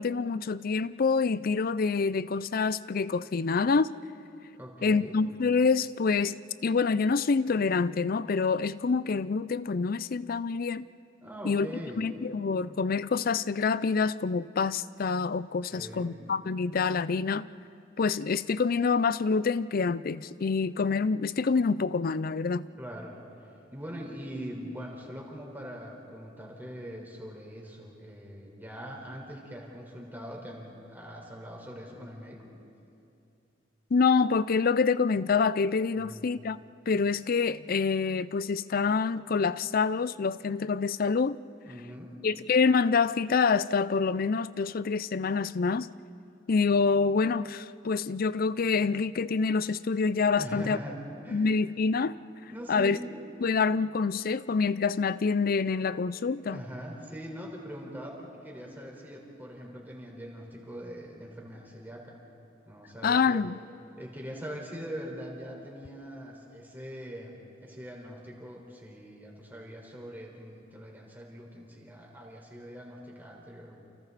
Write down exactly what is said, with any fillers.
Tengo mucho tiempo y tiro de de cosas precocinadas. Okey. Entonces, pues y bueno, yo no soy intolerante, ¿no? Pero es como que el gluten, pues, no me sienta muy bien, Ah, y okey. últimamente por comer cosas rápidas como pasta o cosas con Sí. pan y tal, harina, pues estoy comiendo más gluten que antes y comer un estoy comiendo un poco mal, la verdad. Claro. Y bueno, y bueno, solo como para preguntarte sobre eso, eh, ¿ya antes que has consultado te han has hablado sobre eso con el médico? No, porque es lo que te comentaba, que he pedido Ujú. cita, pero es que, eh, pues están colapsados los centros de salud, Ujú. y es que me han dado cita hasta por lo menos dos o tres semanas más. Y digo, bueno, pues yo creo que Enrique tiene los estudios ya bastante avanzados en medicina, No, a ver si sí. puede dar algún consejo mientras me atienden en la consulta. Ajá. Sí, no, te preguntaba porque quería saber si ya, por ejemplo, tenías diagnóstico de de enfermedad celíaca. No sabía que Ah, eh, quería saber si de verdad ya tenías ese ese diagnóstico, si ya tú sabías sobre tu intolerancia al gluten, si ya había sido diagnosticada anteriormente.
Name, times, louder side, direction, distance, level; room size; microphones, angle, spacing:
voice 1, 0.0-3.9 4.8-6.4 6.6-10.9 11.4-11.7 12.0-17.5 18.0-22.7 33.9-36.6 36.9-41.4 42.2-45.9 46.5-50.8 51.3-52.1 52.7-53.0 53.4-56.6 63.0-63.6, left 5 dB, 50° left, 0.5 m, -26 dB
voice 2, 4.5-5.1 11.2-12.1 15.7-16.2 22.8-23.2 23.7-32.5 35.9-36.2 41.7-42.1 50.3-51.0 51.2-51.5 52.5-53.0 56.5-62.2 62.7-63.4 64.0-73.7, equal, 10° right, 4.4 m, -42 dB
29.5 x 29.0 x 4.1 m
head